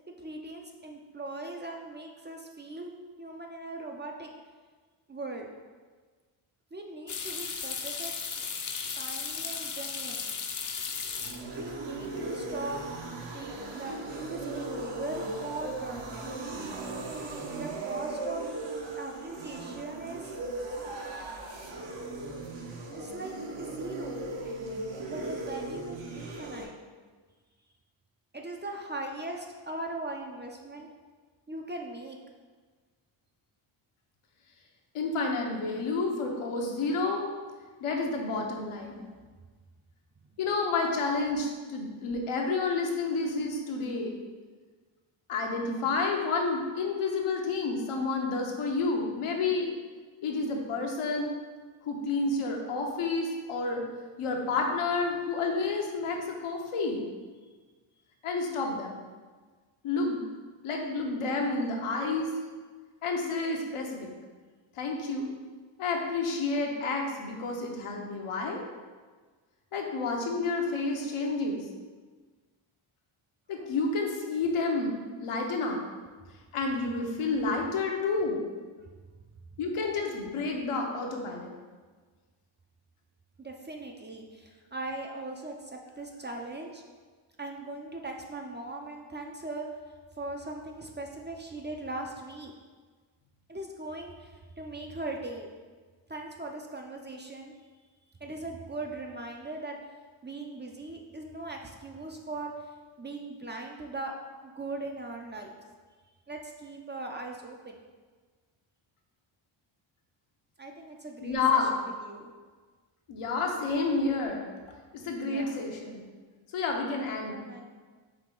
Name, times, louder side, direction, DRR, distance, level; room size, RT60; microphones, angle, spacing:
voice 1, 0.2-2.9 3.2-4.3 5.1-5.5 6.7-8.1 9.0-10.2 11.5-12.8 13.3-16.3 17.6-18.4 19.0-20.4 21.1-21.4 22.9-24.2 25.1-26.7 28.3-30.9 31.5-32.2 78.8-78.9 83.4-86.8 87.4-89.7 90.1-92.5 93.5-95.5 96.1-97.6 98.2-99.8 100.2-102.7 103.0-104.2 104.4-105.5 106.3-107.8 110.6-112.3 115.3-115.7 116.9-117.6, right 2 dB, 25° right, 2 dB, 0.4 m, -40 dB
sound 1, 7.1-11.7 12.0-12.6 13.0-13.1 15.8-16.2 16.5-17.0, left 6 dB, 40° left, 0.5 m, -36 dB
sound 2, 11.0-26.7, right 2 dB, 60° right, 0.9 m, -37 dB
voice 2, 34.9-37.3 37.8-39.0 40.4-44.1 45.3-49.7 50.2-51.3 51.8-53.8 54.2-57.0 58.2-59.0 59.8-60.2 60.6-62.3 63.0-64.1 64.8-65.3 65.8-68.6 69.7-71.6 73.5-74.9 75.2-75.8 76.5-78.4 79.6-81.5 111.2-111.8 113.1-114.4 114.9-116.0 116.5-117.4, left 3 dB, 80° left, 1 dB, 0.9 m, -30 dB
4.8 x 2.8 x 3.8 m, 1.4 s
cardioid pair, 75°, 50 cm